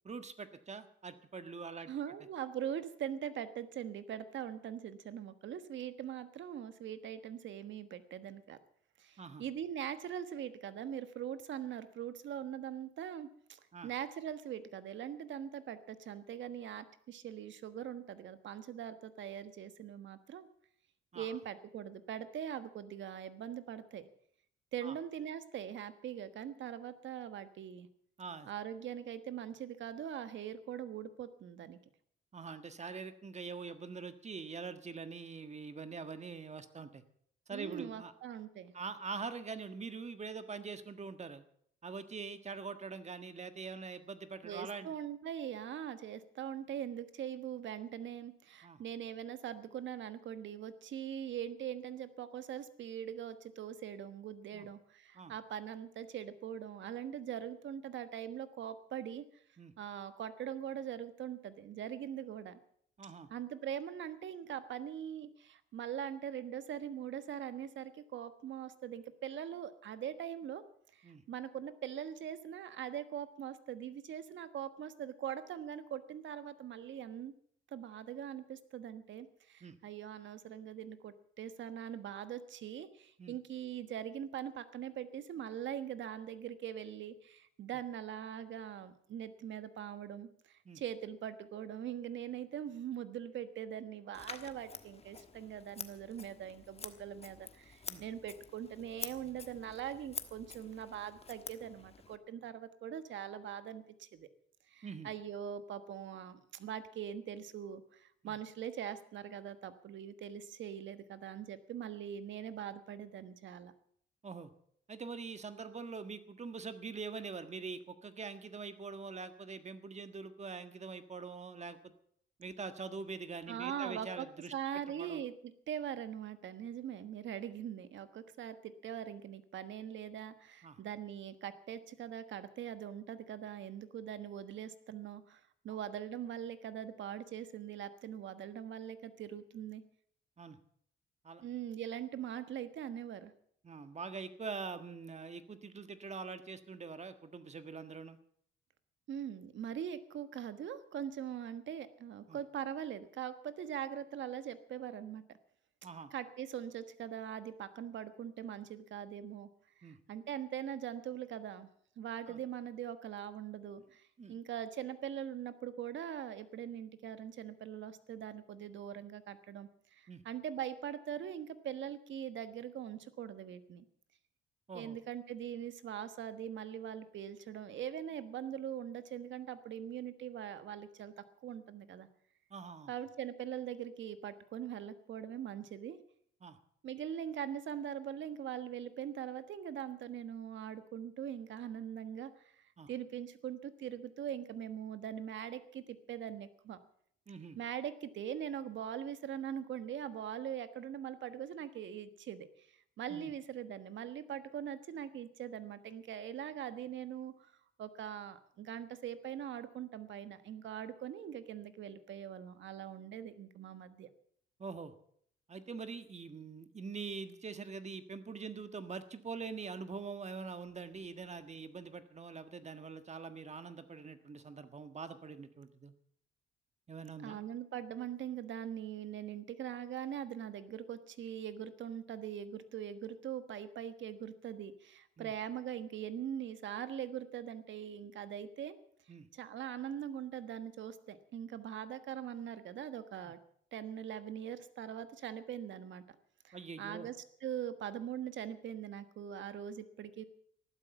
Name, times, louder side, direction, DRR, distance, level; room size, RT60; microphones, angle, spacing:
voice 1, 0.0-1.9 9.2-9.4 13.7-13.9 21.1-21.4 24.8-25.0 28.2-28.5 32.3-37.0 37.5-38.1 38.7-41.4 41.8-44.9 48.6-48.8 54.5-54.7 55.1-55.3 59.6-59.7 63.0-63.3 71.0-71.2 79.6-79.7 83.2-83.3 90.6-90.8 97.9-98.0 104.8-105.1 108.2-108.4 114.2-114.5 114.9-121.9 122.4-125.2 130.6-130.8 135.7-135.8 140.4-140.6 141.2-141.4 143.6-148.2 152.3-152.4 155.8-156.1 159.8-160.0 162.3-162.4 164.2-164.3 170.1-170.2 174.7-175.0 182.5-182.9 186.4-186.6 192.8-192.9 197.3-197.6 203.1-203.3 214.6-214.9 215.5-225.9 226.9-227.4 235.2-235.3 239.1-239.3 243.2-243.3 246.5-247.1, right 5 dB, 35° right, 10 dB, 1.5 m, -44 dB
voice 2, 1.9-8.6 9.0-20.5 21.1-24.1 24.7-27.9 28.5-31.8 37.5-38.7 44.4-59.3 59.8-62.6 63.3-70.6 70.9-77.3 77.7-104.3 104.7-113.7 123.5-124.3 124.5-139.8 141.4-143.3 149.1-155.4 156.1-159.5 159.8-161.7 162.0-173.8 174.7-182.1 182.9-186.0 186.8-196.8 197.6-202.7 203.0-207.5 207.8-214.1 227.2-238.8 239.3-243.4 243.7-246.0 246.4-250.2, right 9 dB, 70° right, 12 dB, 1.4 m, -42 dB
Scissors, 94.1-102.2, left 5 dB, 30° left, 1.3 m, -48 dB
15.0 x 12.0 x 7.1 m, 0.64 s
cardioid pair, 90°, 20 cm